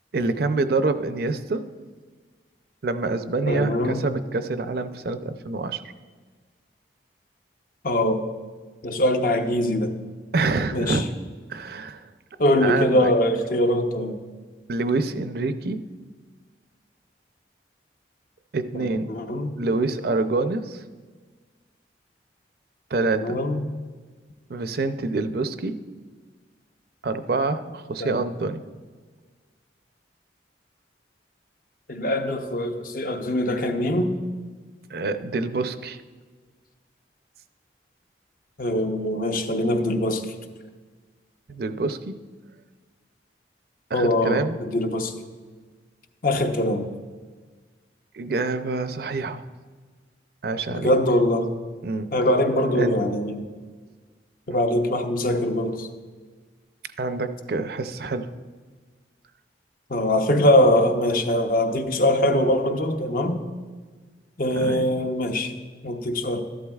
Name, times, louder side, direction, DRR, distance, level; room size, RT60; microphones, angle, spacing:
voice 1, 0.1-1.6 2.8-5.8 10.3-11.0 11.5-12.0 12.6-13.1 14.7-15.8 18.5-19.1 19.6-20.8 22.9-23.4 24.5-25.8 27.0-28.6 34.9-36.0 41.5-42.1 43.9-44.6 48.1-49.4 50.4-50.9 51.8-52.1 52.6-53.0 57.0-58.3 64.5-64.9, right 3 dB, 55° right, 10 dB, 0.5 m, -26 dB
voice 2, 3.5-4.0 7.8-8.2 8.8-9.9 10.7-11.0 12.4-14.2 18.7-19.5 23.2-23.6 28.0-28.2 31.9-34.2 38.6-40.2 43.9-45.1 46.2-46.9 50.7-51.5 52.1-53.5 54.5-55.9 59.9-63.4 64.4-65.5 65.8-66.4, left 1 dB, 50° left, 6 dB, 0.8 m, -22 dB
13.5 x 11.5 x 2.4 m, 1.5 s
head